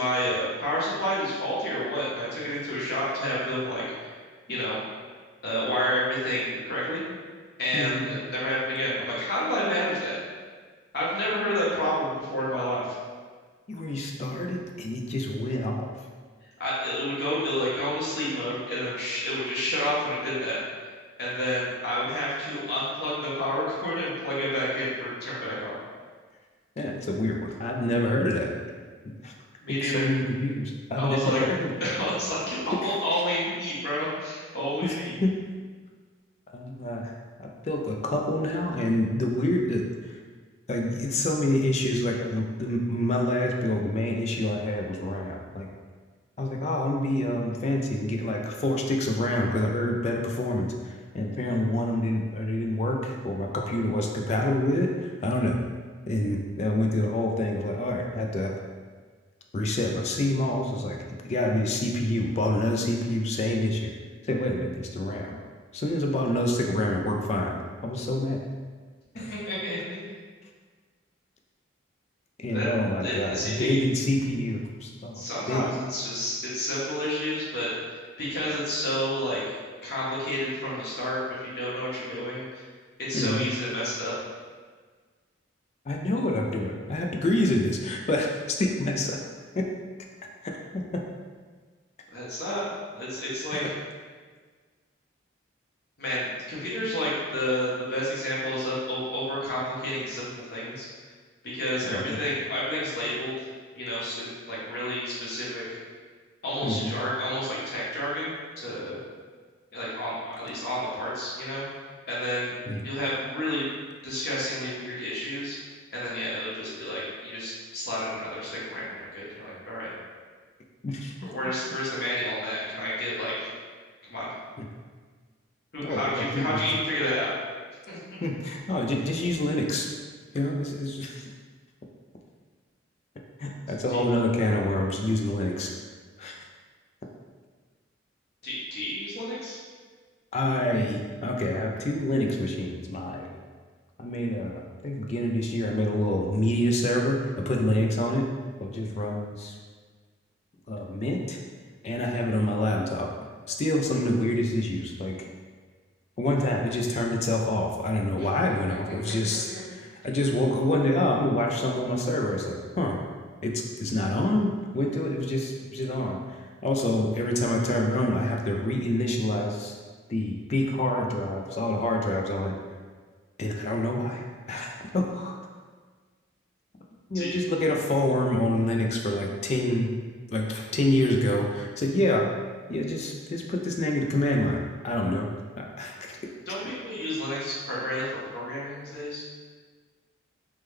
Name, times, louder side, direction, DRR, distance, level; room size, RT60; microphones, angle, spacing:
voice 1, 0.0-4.1 4.5-4.8 5.4-7.0 7.6-10.2 10.9-13.0 16.6-20.6 21.2-25.7 29.6-30.1 31.0-31.4 31.8-35.2 69.3-70.0 72.5-72.7 73.0-73.8 75.1-77.7 78.2-79.5 79.8-82.6 83.1-84.1 92.1-92.6 92.9-93.6 96.0-100.9 101.4-103.5 103.7-105.8 106.4-109.0 109.7-111.7 112.1-112.5 112.8-113.7 114.0-115.6 115.9-119.9 121.2-123.5 124.1-124.3 125.7-127.3 127.9-128.2 133.9-134.0 138.4-139.6 158.2-158.3 159.1-159.6 177.1-177.3 186.5-189.2, left 1 dB, 55° left, -7 dB, 1.0 m, -30 dB
voice 2, 7.7-8.0 13.7-15.9 26.8-28.5 29.0-29.3 29.8-31.9 32.8-32.9 34.8-35.3 36.5-37.1 37.4-39.8 40.1-40.2 40.7-45.7 46.4-55.6 56.1-58.5 59.5-61.0 61.3-63.9 64.2-65.4 65.7-68.4 69.2-69.4 72.4-75.2 75.5-75.6 83.1-83.4 85.9-89.2 89.6-89.7 90.4-91.0 93.5-93.7 101.8-102.2 106.6-106.9 112.7-112.8 120.8-121.1 124.6-124.7 125.8-126.6 128.2-129.9 130.3-131.2 133.4-135.7 136.2-136.4 140.3-143.3 144.0-148.3 148.6-149.5 150.7-151.4 151.8-153.1 153.5-155.1 156.2-163.0 163.4-163.5 163.8-164.5 164.7-169.8 170.1-172.5 173.4-174.2 174.5-175.4 177.1-179.9 180.3-182.2 182.7-185.3 185.6-186.2, left 1 dB, 35° left, 1 dB, 0.3 m, -27 dB
3.5 x 2.1 x 3.1 m, 1.5 s
head